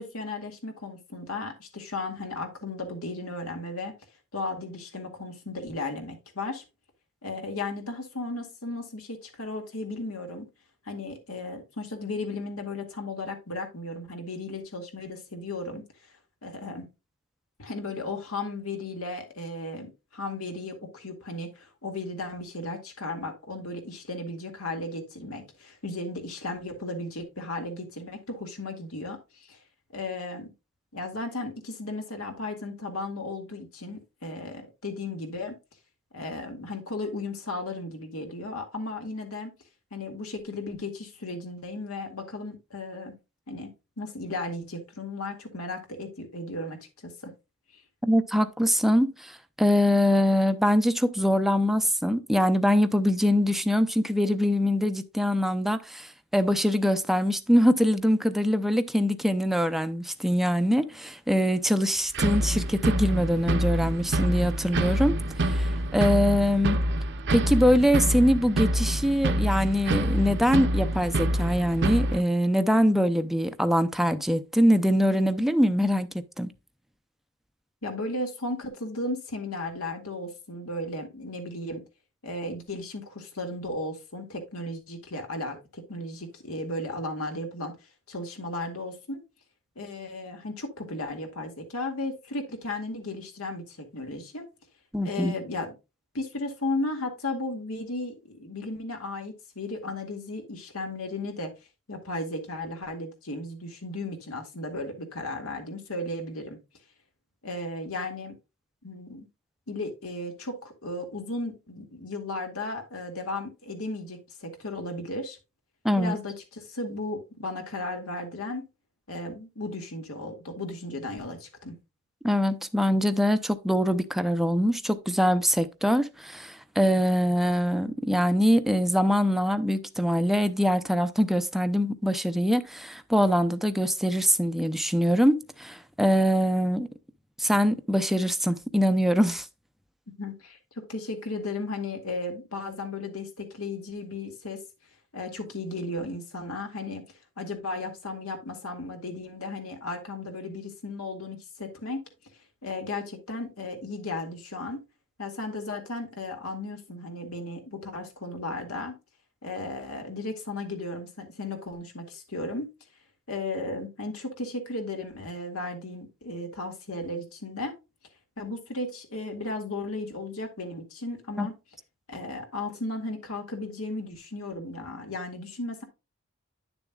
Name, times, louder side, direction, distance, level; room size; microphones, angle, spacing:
voice 1, 0.0-3.9 4.3-6.6 7.2-10.5 10.9-15.8 16.4-16.9 17.6-29.6 29.9-30.5 30.9-35.5 36.1-39.5 39.9-43.1 43.5-43.7 44.0-47.3 77.8-81.8 82.2-87.7 88.1-89.2 89.8-94.5 95.0-95.7 96.1-101.5 101.9-106.6 107.4-108.3 108.8-109.3 109.7-115.4 116.0-118.6 119.1-121.8 140.2-140.6 140.9-144.6 145.1-147.0 147.4-152.0 152.6-154.8 155.2-158.9 159.4-162.7 163.3-167.7 168.4-171.5 172.1-175.8, left 2 dB, 85° left, 2.2 m, -35 dB
voice 2, 48.0-66.8 67.3-76.5 94.9-95.3 115.8-116.2 122.2-136.9 137.4-139.5 171.4-171.5, equal, ahead, 0.5 m, -23 dB
sound 1, 62.1-72.2, right 1 dB, 55° right, 0.8 m, -27 dB
10.0 x 7.0 x 2.3 m
head